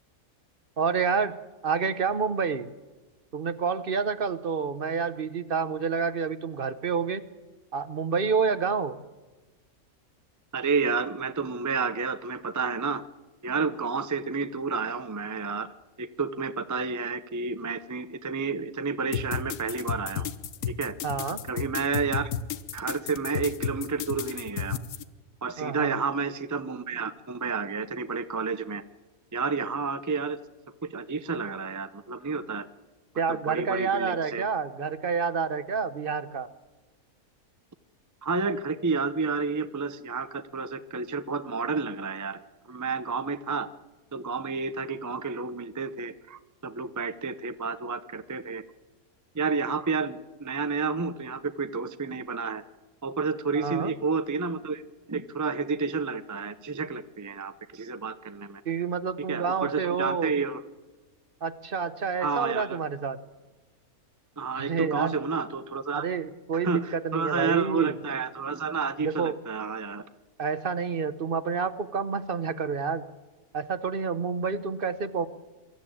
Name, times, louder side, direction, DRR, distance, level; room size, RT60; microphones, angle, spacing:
voice 1, 0.8-2.7 3.3-7.3 7.7-9.0 21.0-21.4 25.6-26.0 33.2-36.5 53.6-53.9 58.7-60.3 61.4-63.2 64.5-65.2 65.9-68.0 69.0-69.4 70.4-73.0 73.5-75.3, right 5 dB, 45° right, 13 dB, 0.9 m, -28 dB
voice 2, 10.5-13.0 13.4-15.7 16.0-20.3 20.6-21.0 21.5-22.3 22.7-24.8 25.4-28.8 29.3-30.4 30.8-32.7 33.3-34.4 38.2-43.7 44.1-48.6 49.3-52.6 53.0-54.8 55.1-58.6 59.3-60.6 62.2-62.8 64.4-66.1 66.6-70.0, right 4 dB, 30° right, 12 dB, 0.3 m, -30 dB
sound 1, 19.1-25.0, left 9 dB, 65° left, 1.2 m, -32 dB
23.0 x 13.5 x 8.7 m, 1.2 s
omnidirectional pair, 1.5 m